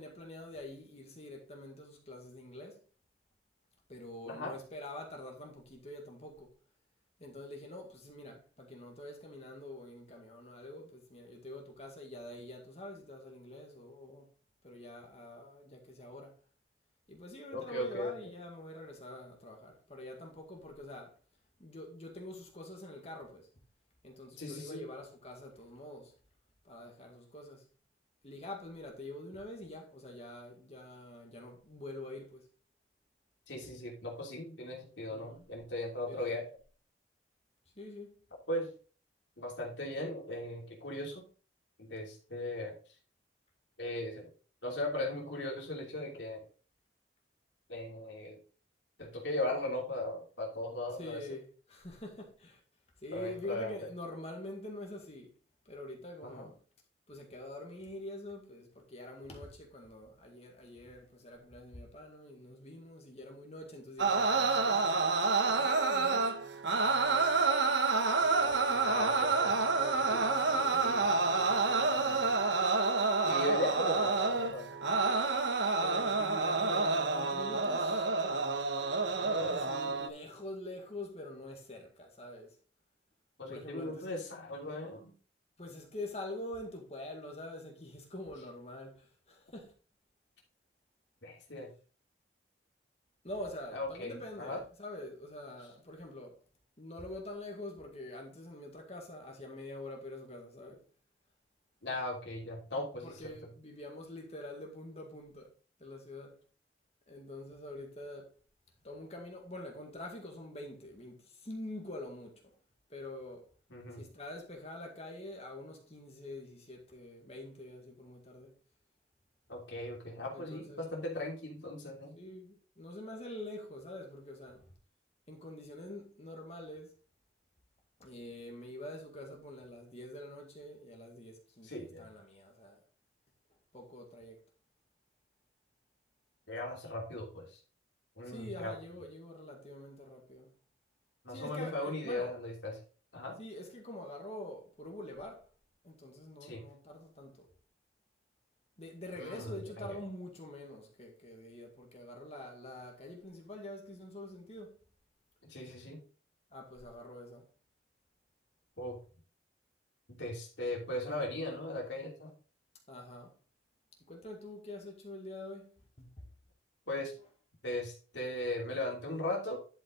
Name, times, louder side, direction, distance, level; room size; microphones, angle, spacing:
voice 1, 0.0-2.8 3.9-6.5 7.2-14.3 14.6-16.4 17.1-21.2 21.6-23.5 24.0-26.1 26.6-27.7 28.2-32.5 35.1-35.5 36.1-36.4 37.8-38.2 51.0-52.6 53.0-55.4 55.7-56.6 57.1-65.0 65.5-66.4 68.2-68.9 69.8-72.7 75.8-78.1 79.2-82.6 83.5-84.1 85.6-89.7 93.2-96.4 96.8-100.8 102.9-105.5 105.8-106.4 107.1-108.4 108.8-112.5 112.9-113.5 113.9-118.6 120.3-120.8 122.2-124.6 125.3-127.0 128.0-132.8 133.7-134.4 138.2-140.6 141.3-142.4 143.4-145.5 145.8-147.5 148.8-154.8 156.5-157.4 162.9-163.3 164.1-166.2, left 1 dB, 35° left, 2.0 m, -46 dB
voice 2, 17.5-18.3 24.4-24.8 33.5-36.4 38.5-38.7 39.4-41.2 41.8-42.7 43.8-44.3 44.6-46.4 47.7-48.4 49.0-51.2 53.1-53.7 56.2-56.5 68.8-69.5 69.9-70.2 70.5-71.1 73.3-74.8 79.3-79.6 83.4-85.1 91.2-91.7 93.7-94.6 101.8-103.5 113.7-114.0 119.5-122.2 131.6-132.1 136.5-137.6 138.2-138.7 141.2-142.7 143.1-143.4 146.4-146.6 149.2-150.0 155.5-156.0 158.8-159.0 160.1-162.3 166.9-167.1 167.6-169.6, left 1 dB, 80° left, 3.0 m, -38 dB
sound 1, 64.0-80.1, right 3 dB, 80° right, 1.1 m, -29 dB
11.0 x 5.7 x 3.9 m
head